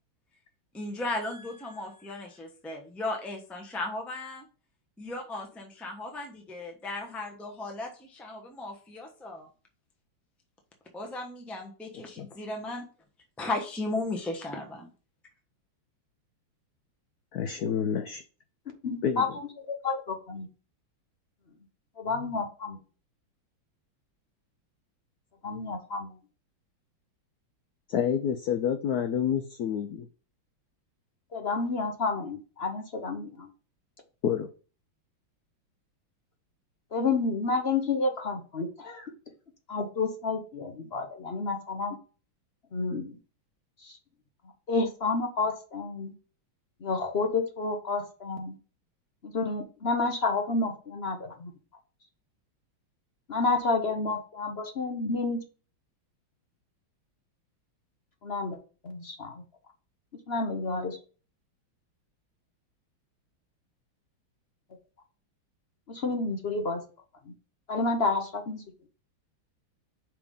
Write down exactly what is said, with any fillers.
اینجا الان دو تا مافیا نشسته، یا احسان شهابن یا قاسم شهابن دیگه. در هر دو حالت این شهاب مافیاسا. بازم میگم بکشید زیر من، پشیمون میشه شهروند. پشیمون نشید. بگید همون چیزی باید بکنید. صدا میاد همون صدا میاد همون سعید صدات معلوم نیست چی میگی. صدا میاد همون الان صدا میاد. برو. ببین مگه اینکه یه کار کنید از دو سایت بیاریم بالا، یعنی مثلا احسان و قاسم یا خود تو قاسم، میدونی نه من شهاب مافیا ندارم. من حتی اگر مافیا هم باشه نمیتونم به شهاب بدم، میتونم به یارش میتونیم اینجوری بازی بکنیم، ولی من در اصلاف اینجوری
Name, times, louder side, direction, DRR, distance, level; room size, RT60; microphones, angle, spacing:
voice 1, 0.7-4.5 5.0-9.5 10.9-12.9 13.4-14.9, left 2 dB, ahead, 3 dB, 0.5 m, -36 dB
voice 2, 17.3-18.2 19.0-19.2 27.9-30.1 34.2-34.5, left 8 dB, 75° left, 8 dB, 0.8 m, -28 dB
voice 3, 18.8-20.5 22.0-22.8 25.4-26.1 31.3-33.5 36.9-39.1 39.7-42.0 42.7-43.2 43.8-44.0 44.7-46.1 46.8-48.6 49.2-51.5 53.3-55.4 58.2-58.6 58.8-59.4 60.3-61.0 65.9-66.8 67.3-67.4 67.7-68.6, left 3 dB, 45° left, 4 dB, 0.8 m, -30 dB
5.8 x 3.6 x 5.3 m, 0.37 s
omnidirectional pair, 2.2 m